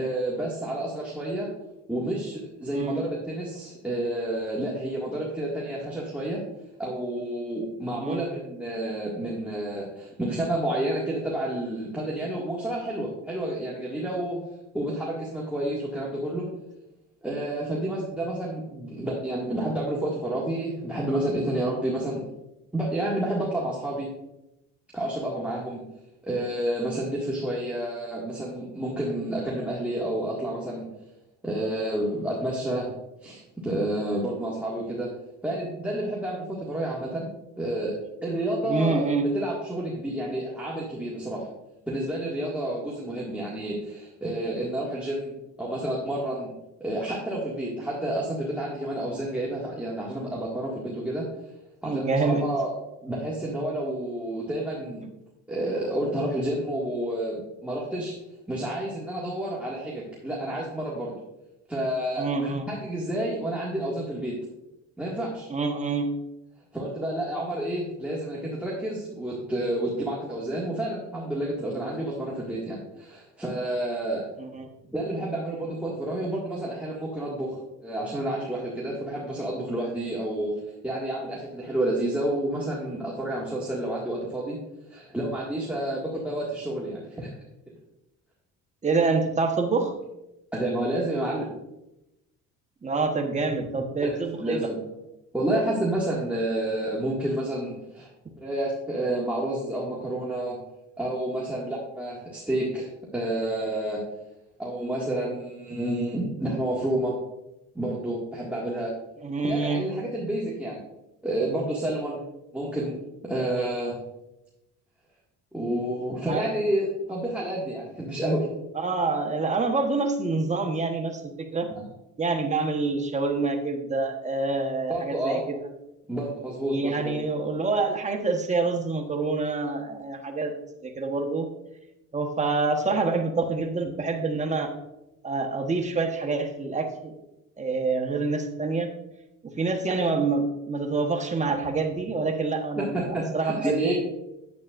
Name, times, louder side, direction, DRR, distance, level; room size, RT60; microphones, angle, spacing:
voice 1, 0.0-1.5 1.9-6.4 6.8-14.4 14.7-16.4 17.2-22.2 22.7-24.1 24.9-25.8 26.2-30.9 31.4-32.9 33.2-35.1 35.4-37.3 37.6-41.5 41.9-45.3 45.6-46.5 46.8-51.3 51.8-52.7 53.0-55.0 55.5-58.1 58.5-61.2 61.7-64.3 65.0-65.5 66.7-74.2 74.9-77.6 77.8-80.5 80.8-84.6 84.9-87.3 90.5-91.5 94.0-94.8 95.3-98.1 98.4-100.6 101.0-102.9 103.1-104.0 104.6-107.1 107.7-108.9 109.4-110.8 111.2-112.2 112.5-113.0 113.2-114.0 115.5-118.5 121.7-121.8 124.9-125.4 126.1-127.1 142.8-143.9, right 1 dB, 5° right, -4 dB, 1.9 m, -29 dB
voice 2, 2.7-3.0 8.0-8.3 38.7-39.3 51.8-52.5 62.2-62.6 65.5-66.1 74.4-74.7 88.8-89.9 92.8-94.7 109.2-109.8 116.3-116.5 118.7-121.7 122.2-125.7 126.7-130.5 130.8-131.5 132.1-134.7 135.2-137.1 137.6-138.9 139.4-143.9, right 3 dB, 25° right, 4 dB, 1.2 m, -27 dB
9.5 x 8.3 x 2.5 m, 0.91 s
cardioid pair, 100°, 31 cm